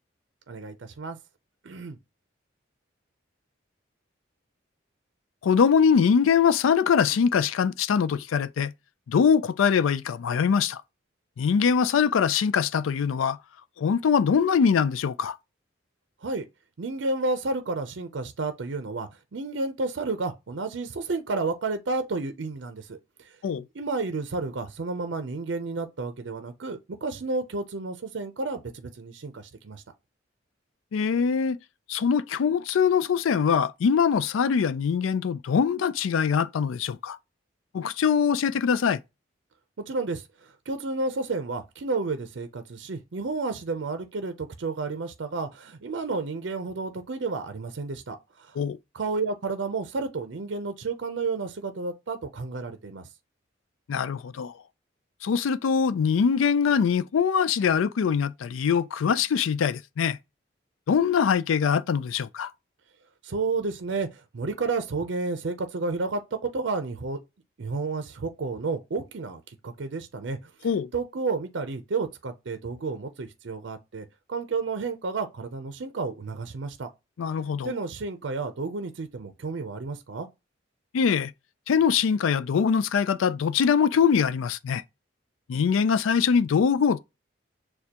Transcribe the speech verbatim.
お願いいたします。子供に人間は猿から進化しかしたのと聞かれて、どう答えればいいか迷いました。人間は猿から進化したというのは、本当はどんな意味なんでしょうか？はい。人間は猿から進化したというのは、人間と猿が同じ祖先から分かれたという意味なんです。おう。今いる猿がそのまま人間になったわけではなく、昔の共通の祖先から別々に進化してきました。えー、その共通の祖先は、今の猿や人間とどんな違いがあったのでしょうか？特徴を教えてください。もちろんです。共通の祖先は木の上で生活し、にほん足でも歩ける特徴がありましたが、今の人間ほど得意ではありませんでした。おう。顔や体も猿と人間の中間のような姿だったと考えられています。なるほど。そうすると、人間が二本足で歩くようになった理由を詳しく知りたいですね。どんな背景があったのでしょうか？そうですね。森から草原へ生活が広がったことが日本日本足歩行の大きなきっかけでしたね。ほう。遠くを見たり手を使って道具を持つ必要があって、環境の変化が体の進化を促しました。なるほど。手の進化や道具についても興味はありますか？いえ、手の進化や道具の使い方、どちらも興味がありますね。人間が最初に道具を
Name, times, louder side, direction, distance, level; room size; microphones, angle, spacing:
voice 1, 0.5-1.2 1.6-2.0 16.2-16.5 16.8-23.3 23.7-29.8 39.8-48.6 48.9-53.1 63.2-67.2 67.6-70.4 70.9-76.9 77.6-80.3, right 3 dB, 65° right, 0.5 m, -31 dB
voice 2, 5.4-8.7 9.1-10.8 11.4-13.4 13.8-15.4 23.4-23.6 30.9-31.6 31.9-37.2 37.7-39.0 48.6-48.8 53.9-54.5 55.2-60.2 60.9-62.5 70.6-70.9 77.2-77.7 80.9-81.3 81.7-84.8 85.5-87.0, left 6 dB, 90° left, 0.4 m, -23 dB
6.5 x 2.3 x 2.8 m
head